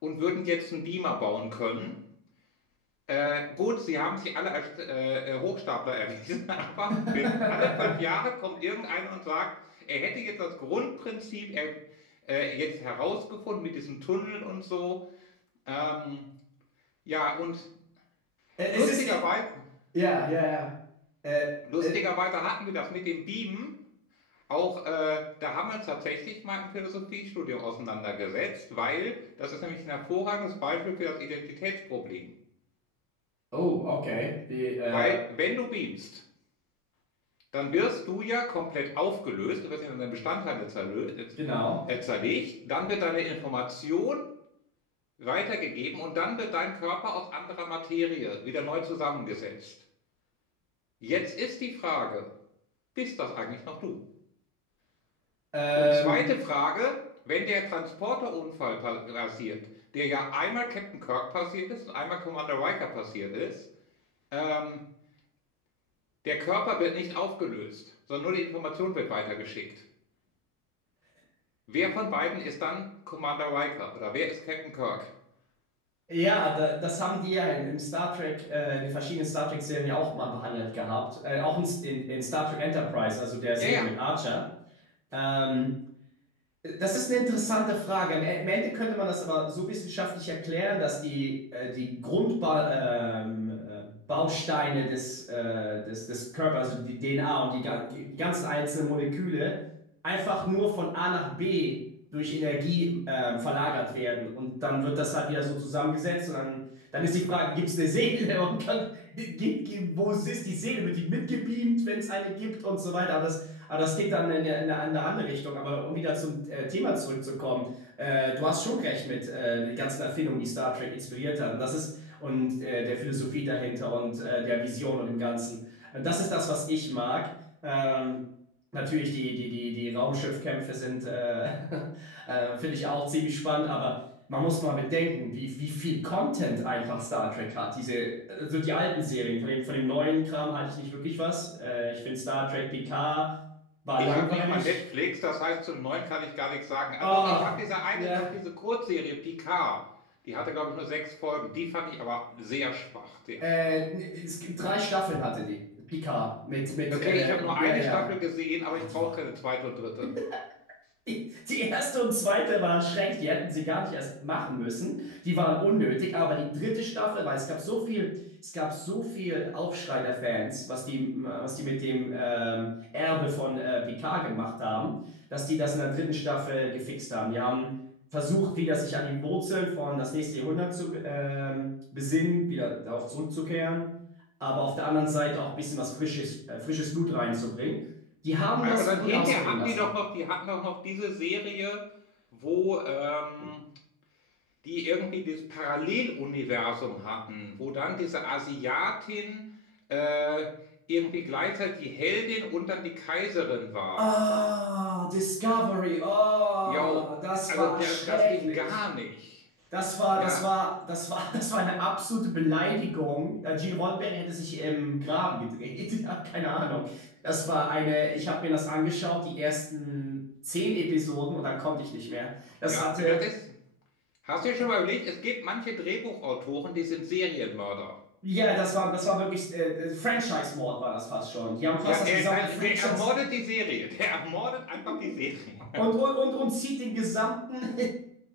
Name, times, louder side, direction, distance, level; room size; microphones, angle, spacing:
voice 1, 0.0-2.0 3.1-11.7 12.3-15.0 15.7-16.2 17.1-17.7 18.7-19.4 21.7-23.7 24.5-32.3 34.9-36.2 37.5-41.3 41.9-44.3 45.2-49.7 51.0-52.3 53.0-54.0 55.8-57.0 57.3-59.6 59.9-63.6 64.3-64.8 66.2-67.8 68.1-69.8 71.7-75.1 83.6-83.9 144.0-149.8 150.3-153.5 156.9-160.1 188.6-191.8 192.4-193.6 194.6-199.4 199.9-200.5 200.9-204.1 206.7-207.0 207.5-209.4 210.2-210.4 222.7-223.3 224.2-227.9 231.8-235.4, left 5 dB, 70° left, 0.8 m, -31 dB
voice 2, 6.9-8.0 8.5-8.6 18.6-19.2 19.9-20.8 21.2-22.0 33.5-35.2 41.4-41.9 55.5-56.2 76.1-84.5 85.1-85.8 86.6-99.7 100.0-106.6 106.9-127.3 127.6-128.3 128.7-143.4 143.8-144.8 147.0-147.6 147.9-148.3 153.4-155.6 155.9-158.1 158.7-159.1 160.0-160.4 161.1-177.8 178.1-184.0 184.4-187.9 188.2-189.8 204.0-208.8 209.7-223.3 228.2-233.1 234.9-235.2 235.8-237.9, left 1 dB, 5° right, 1.0 m, -29 dB
2.8 x 2.7 x 4.0 m
supercardioid pair, 140°, 44 cm